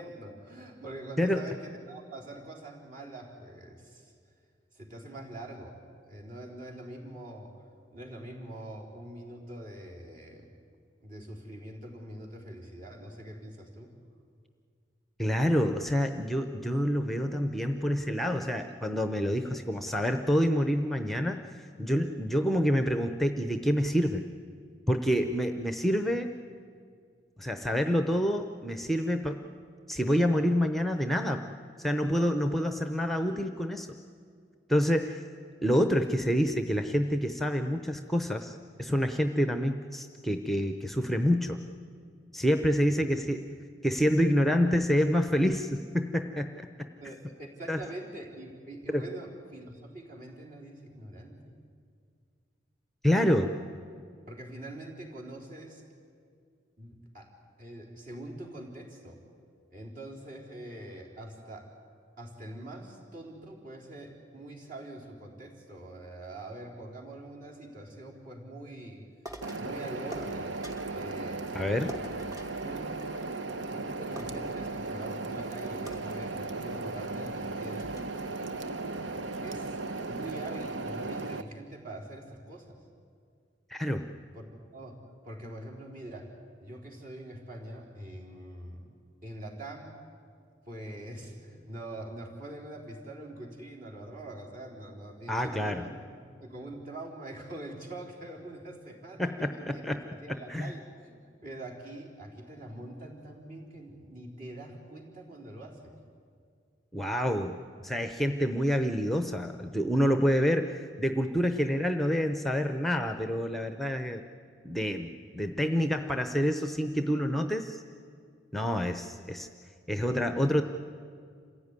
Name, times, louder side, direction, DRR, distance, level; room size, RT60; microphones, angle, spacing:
voice 1, 0.0-4.1 4.7-5.8 6.1-7.5 7.9-10.5 11.0-13.9 42.9-43.1 47.0-51.5 54.3-55.8 56.8-57.3 57.6-59.2 59.7-61.7 62.2-69.1 69.6-70.5 70.9-71.4 72.6-73.0 73.7-77.9 79.4-79.8 80.1-82.8 84.3-85.0 85.2-86.3 86.6-88.8 89.2-89.9 90.7-96.0 96.4-106.0 111.4-111.5, right 1 dB, 50° right, -1 dB, 4.1 m, -44 dB
voice 2, 15.2-21.4 21.8-24.2 24.9-26.3 27.4-29.4 29.9-31.4 31.8-34.0 34.7-35.2 35.6-41.6 42.3-43.4 43.8-46.7 47.7-47.8 48.9-49.0 53.0-53.5 71.5-72.0 83.7-84.1 95.3-95.8 99.2-100.0 100.3-100.7 106.9-107.6 107.8-114.2 114.6-117.8 118.5-119.5 119.9-120.6, equal, ahead, 7 dB, 0.7 m, -27 dB
sound 1, 69.3-69.7 70.1-71.0 71.9-73.5 73.8-73.9 74.2-75.2 75.9-76.8 77.3-77.4 77.8-78.3, right 1 dB, 20° right, 1.9 m, -46 dB
sound 2, 69.4-81.4, right 3 dB, 90° right, 1.0 m, -36 dB
27.0 x 16.0 x 9.7 m, 2.2 s
head